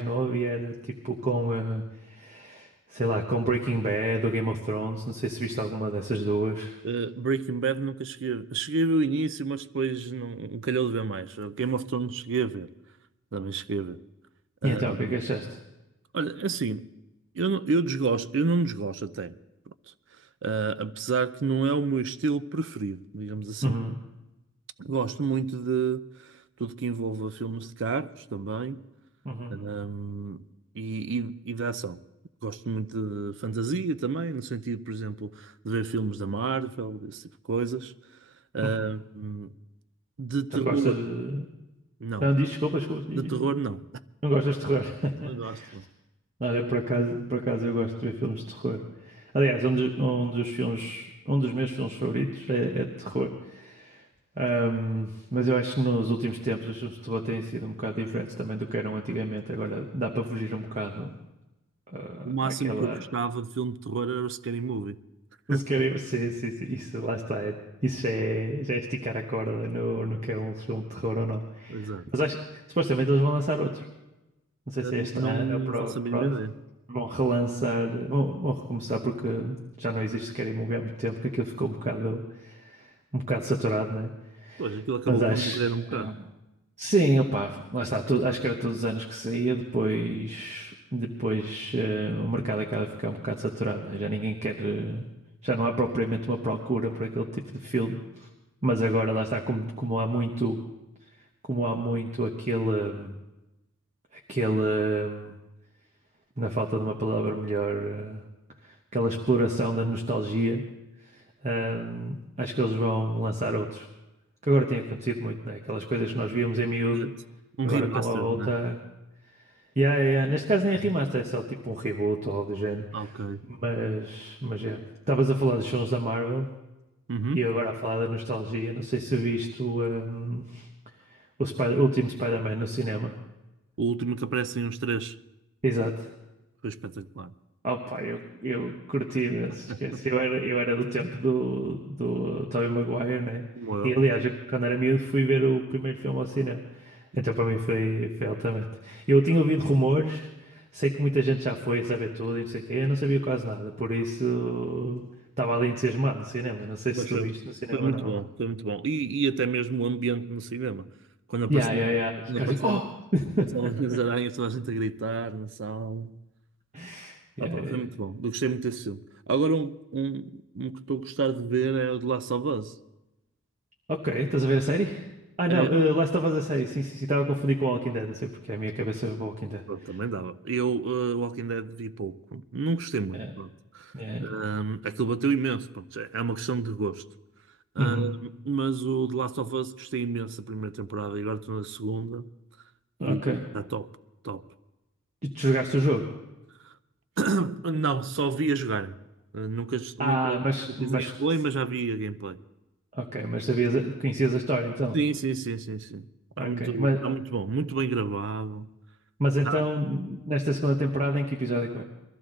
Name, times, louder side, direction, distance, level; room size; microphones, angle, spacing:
voice 1, 0.0-6.8 14.6-15.6 23.6-23.9 29.2-29.6 38.6-38.9 40.6-41.5 42.2-43.5 44.2-45.8 46.4-54.0 54.4-61.1 61.9-63.0 65.5-67.5 67.8-73.9 74.7-76.3 76.9-84.1 84.4-84.7 85.1-85.6 85.9-86.1 86.8-95.1 95.4-98.3 98.6-100.6 101.4-103.1 104.1-105.4 106.4-108.2 108.6-110.6 111.1-113.9 114.4-117.1 117.6-118.8 119.8-123.1 123.5-126.5 127.3-130.7 131.1-133.2 135.6-136.1 137.6-143.4 143.8-155.0 155.4-158.2 161.5-162.8 163.1-164.0 166.7-167.9 173.9-175.1 175.4-179.6 179.9-180.0 183.1-183.3 183.9-184.3 187.8-188.1 193.0-193.5 195.2-196.1 200.0-201.1 202.9-205.0 206.4-207.0 209.2-211.8, right 1 dB, 30° right, 1.0 m, -28 dB
voice 2, 6.8-12.7 13.3-14.0 14.6-15.1 16.1-16.9 17.3-19.3 20.4-23.7 24.8-26.3 26.6-28.8 29.5-30.4 30.7-32.0 32.4-37.2 37.5-37.9 38.5-39.5 40.2-41.0 42.0-42.3 43.1-43.8 45.2-45.8 62.2-65.0 65.5-65.6 71.7-72.0 74.8-76.5 84.6-86.1 116.9-117.2 117.6-118.5 122.9-123.4 127.1-127.5 133.8-135.1 136.6-137.3 139.7-139.8 143.6-143.9 147.1-147.2 156.9-157.3 157.7-160.9 161.3-161.9 162.3-162.8 163.5-166.1 167.4-172.7 175.5-175.7 179.7-183.9 184.2-187.0 187.8-192.3 193.0-193.9 194.2-194.4 197.2-199.0 199.3-202.4 204.9-206.1 206.4-208.7 209.4-209.6, right 4 dB, 60° right, 0.5 m, -29 dB
22.0 x 14.0 x 3.8 m
head